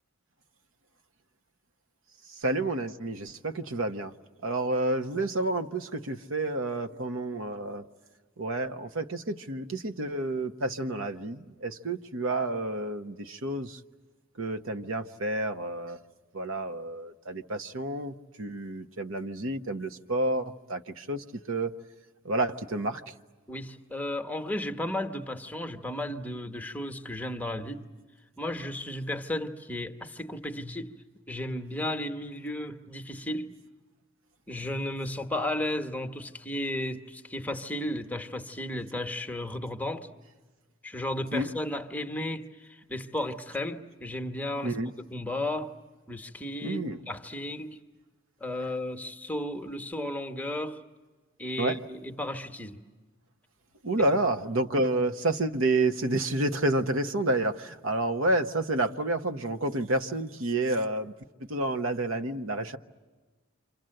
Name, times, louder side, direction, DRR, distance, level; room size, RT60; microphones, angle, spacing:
voice 1, 2.4-4.1 4.4-7.8 8.4-13.8 14.4-16.0 16.3-21.8 22.2-23.0 41.3-41.5 44.6-44.9 46.6-47.0 51.6-51.8 53.8-61.1 61.5-62.8, right 2 dB, 70° right, 7 dB, 1.1 m, -29 dB
voice 2, 23.5-27.9 28.4-30.9 31.3-33.5 34.5-40.1 40.8-44.8 45.1-45.7 46.1-47.8 48.4-50.8 51.4-52.8, left 1 dB, 10° left, 6 dB, 1.2 m, -34 dB
29.0 x 26.0 x 7.8 m, 1.3 s
head